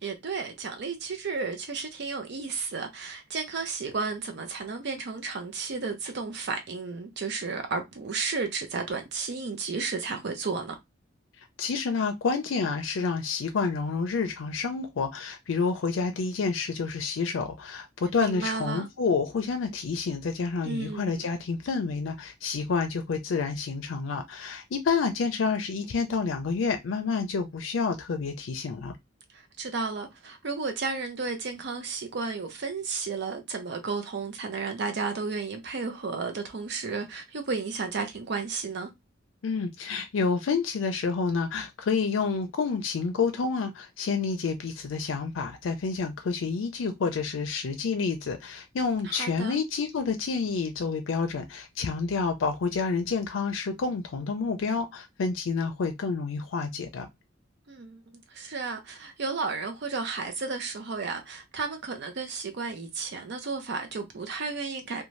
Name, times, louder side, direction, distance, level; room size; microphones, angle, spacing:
voice 1, 0.0-10.7 18.2-18.9 20.6-21.3 29.3-38.9 49.0-49.6 57.7-58.0 58.3-65.1, right 4 dB, 60° right, 0.5 m, -33 dB
voice 2, 11.4-28.9 39.4-57.1, left 5 dB, 85° left, 0.4 m, -29 dB
2.6 x 2.2 x 3.0 m
head